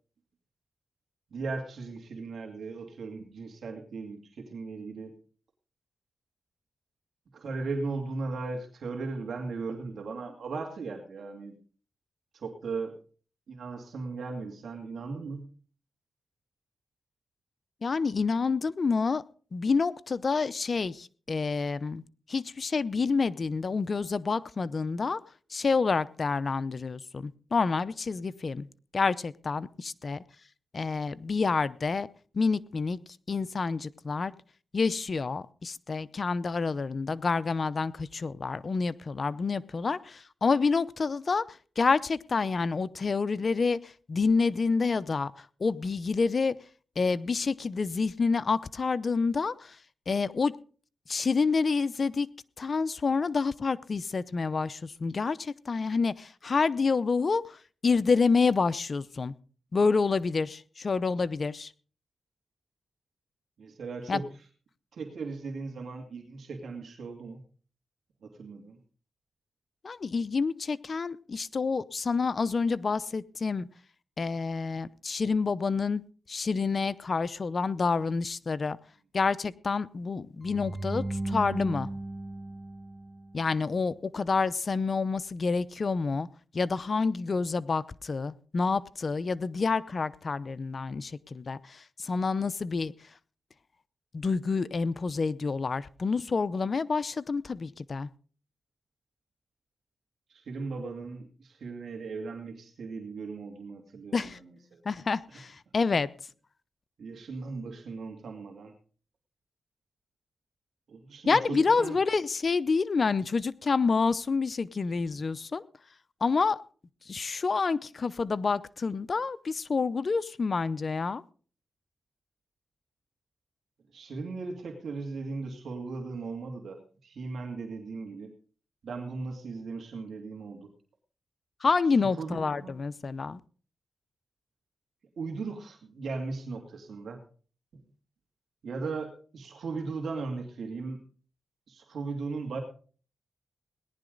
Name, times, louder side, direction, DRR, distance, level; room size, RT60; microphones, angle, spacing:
voice 1, 1.3-5.1 7.3-11.6 12.3-12.9 13.5-15.4 63.6-64.3 64.9-67.4 68.2-68.8 100.3-104.8 107.0-108.7 110.9-112.0 123.9-128.3 128.8-130.7 132.0-132.7 135.2-137.2 137.7-137.8 138.6-141.0 141.7-142.6, right 4 dB, 75° right, 3 dB, 2.6 m, -37 dB
voice 2, 17.8-19.2 19.5-22.0 22.3-25.2 25.5-28.7 28.9-30.2 30.7-32.1 32.3-33.0 33.3-34.3 34.7-46.6 47.0-49.8 50.1-50.5 51.1-52.3 52.6-59.3 59.7-61.7 64.1-64.2 69.8-73.7 74.2-76.0 76.3-78.8 79.1-81.9 83.3-86.3 86.5-92.9 94.1-98.1 104.1-104.4 104.8-106.1 111.3-115.6 116.2-116.6 117.1-121.2 131.6-133.4, left 4 dB, 50° left, 17 dB, 0.6 m, -28 dB
sound 1, 80.4-83.6, right 2 dB, 20° right, 0.7 m, -36 dB
18.0 x 11.0 x 3.9 m, 0.41 s
cardioid pair, 75°, 0 cm